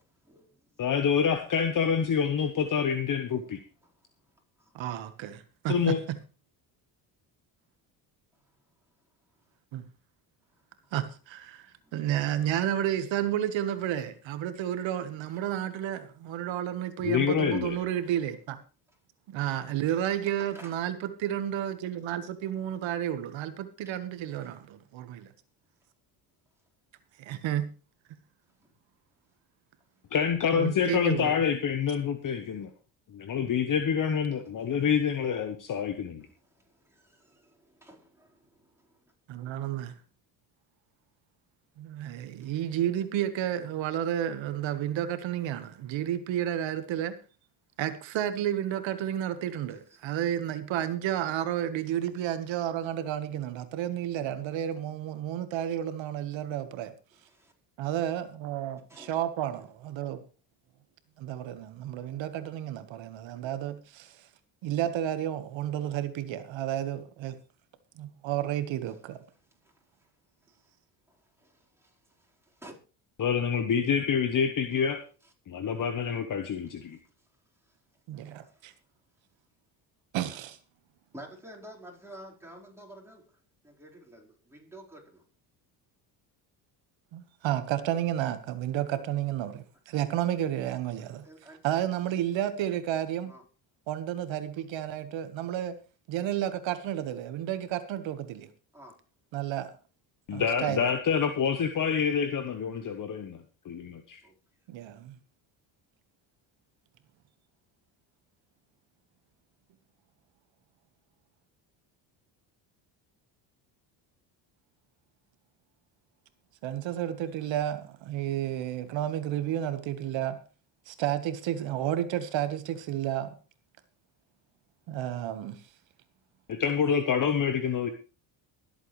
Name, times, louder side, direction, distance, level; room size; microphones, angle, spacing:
voice 1, 0.2-0.8 3.8-4.8 8.4-8.5 10.6-10.7 11.8-12.0 20.5-20.9 23.8-24.0 24.3-24.5 28.6-28.7 36.2-39.0 49.6-50.0 54.2-54.3 57.1-57.5 58.0-58.2 58.9-59.2 62.1-62.2 68.9-69.0 69.6-69.7 70.0-70.1 70.5-70.7 71.1-72.8 76.8-77.3 77.6-77.8 78.1-78.7 81.1-83.4 83.6-85.2 91.2-91.6 93.3-93.4 98.7-99.0 104.2-104.4, right 1 dB, 5° right, 4.4 m, -52 dB
voice 2, 0.8-3.6 5.7-6.0 17.0-17.8 30.1-32.7 33.1-36.3 73.2-75.0 75.5-77.0 100.3-104.2 126.5-127.9, left 7 dB, 40° left, 1.1 m, -27 dB
voice 3, 4.7-6.2 9.7-9.8 10.9-18.6 19.3-25.3 27.2-27.7 30.5-31.4 34.7-34.9 39.3-39.9 41.8-47.2 47.8-56.9 57.8-60.2 61.2-64.3 64.6-67.4 67.9-69.2 78.1-78.7 80.1-80.6 87.1-91.2 91.6-93.3 93.9-95.8 96.1-98.5 99.3-99.7 100.3-100.9 104.7-105.1 116.6-120.4 120.9-123.3 124.9-125.6, right 11 dB, 70° right, 1.5 m, -31 dB
23.0 x 8.2 x 3.2 m
cardioid pair, 90°, 47 cm